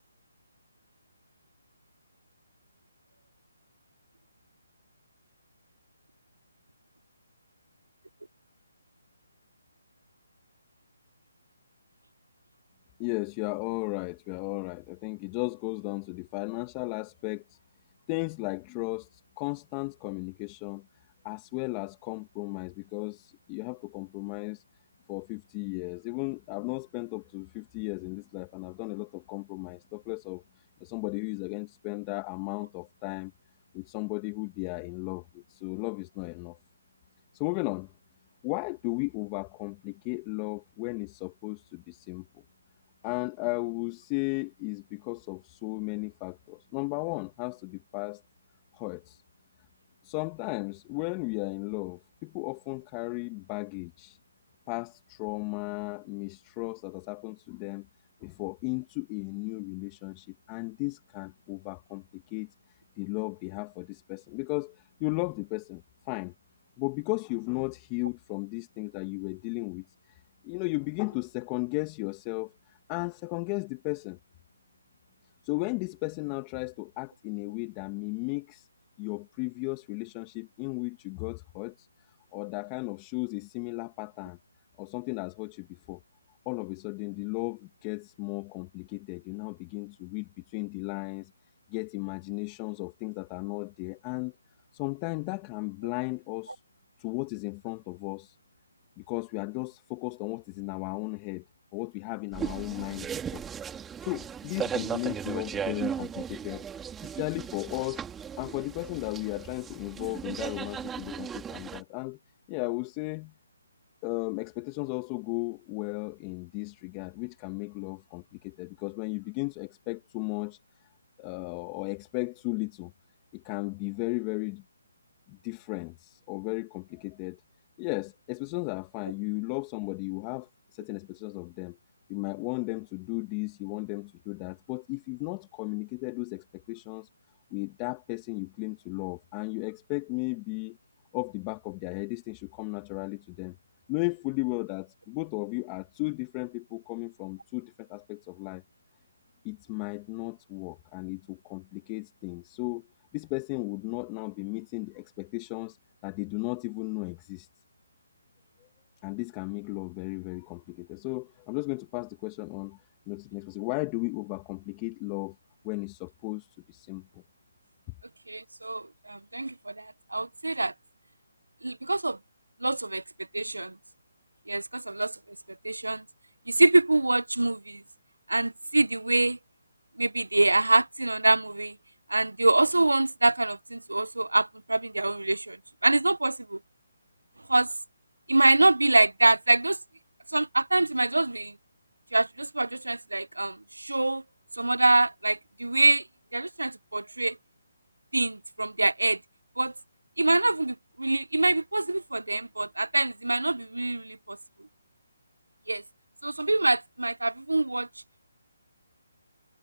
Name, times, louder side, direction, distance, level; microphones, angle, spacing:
voice 1, 13.0-17.6 18.1-20.8 21.2-24.6 25.1-30.4 30.8-33.3 33.7-36.6 37.3-37.9 38.4-42.3 43.0-48.2 48.7-49.2 50.0-54.2 54.7-57.9 58.2-62.5 63.0-64.8 65.0-66.3 66.8-69.9 70.4-72.5 72.9-74.2 75.4-78.7 79.0-81.9 82.3-84.4 84.8-86.0 86.5-91.3 91.7-94.3 94.7-96.6 97.0-98.4 99.0-101.4 101.7-103.4 104.0-106.7 107.0-108.0 108.4-112.2 112.5-113.3 114.0-120.6 121.2-122.9 123.3-124.6 125.3-127.4 127.8-131.8 132.1-137.1 137.5-140.8 141.1-143.6 143.9-148.6 149.4-152.9 153.1-155.8 156.0-157.5 159.0-162.8 163.1-165.4 165.6-167.2, left 30 dB, 20° left, 2.0 m, -35 dB
sound 1, 102.3-111.8, right 8 dB, 10° right, 3.0 m, -36 dB
voice 2, 168.3-170.7 171.6-172.2 172.6-173.0 173.3-173.7 174.5-175.2 175.6-176.0 176.5-177.8 178.3-179.4 180.0-181.8 182.1-185.6 185.8-186.6 187.5-187.7 188.3-189.8 190.3-191.5 192.1-194.2 194.6-196.0 196.3-197.4 198.1-199.2 199.6-199.7 200.2-204.4 205.7-205.8 206.2-207.9, right 2 dB, 90° right, 1.0 m, -25 dB
figure-of-eight pair, 145°, 0 cm